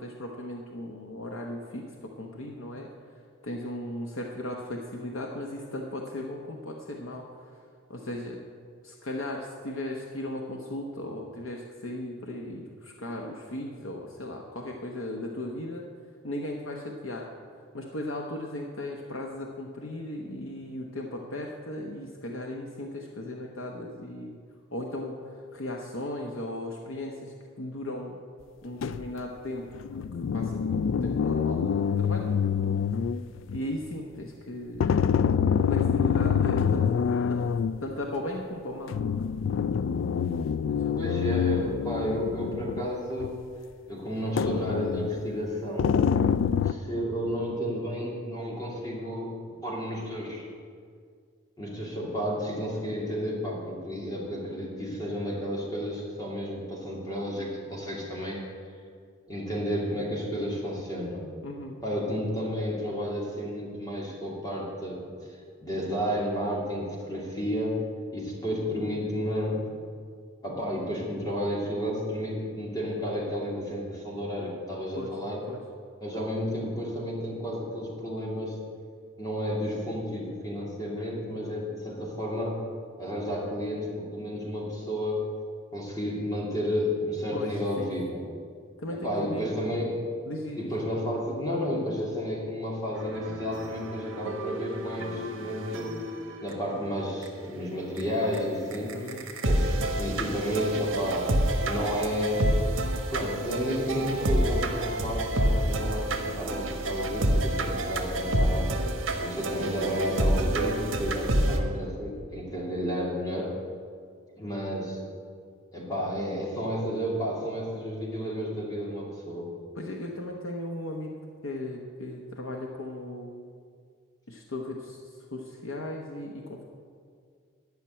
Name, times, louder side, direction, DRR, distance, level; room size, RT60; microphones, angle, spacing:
voice 1, 0.0-3.2 3.4-7.5 7.9-8.4 8.8-15.8 16.2-17.3 17.7-24.4 24.7-28.2 28.6-29.7 30.3-32.4 33.5-35.1 35.7-37.4 37.8-38.9 40.6-41.1 61.4-61.8 74.9-75.1 75.5-75.6 87.3-87.9 88.8-89.6 90.3-90.7 98.8-99.8 119.7-121.1 121.4-123.5 124.3-126.7, left 1 dB, 90° left, 0 dB, 1.0 m, -37 dB
sound 1, 28.8-29.1 29.7-33.7 34.8-37.8 38.9-42.9 43.2-43.3 44.4-45.2 45.8-46.7, left 7 dB, 70° left, 0.3 m, -26 dB
voice 2, 40.9-43.4 43.9-45.9 46.6-50.4 51.6-58.4 59.3-61.2 61.8-65.0 65.6-67.8 68.1-69.6 70.4-75.4 76.0-78.6 79.2-82.6 83.0-85.2 85.7-88.2 88.9-89.9 90.6-96.0 96.4-98.9 99.5-102.4 103.1-108.7 109.2-113.5 114.4-115.0 115.7-119.5, equal, 20° left, -4 dB, 2.7 m, -32 dB
sound 2, 92.9-96.5 97.2-97.3 98.0-98.1 98.3-98.4 98.7-111.6, right 1 dB, 75° right, 1.4 m, -28 dB
12.0 x 5.9 x 8.9 m, 2.1 s
head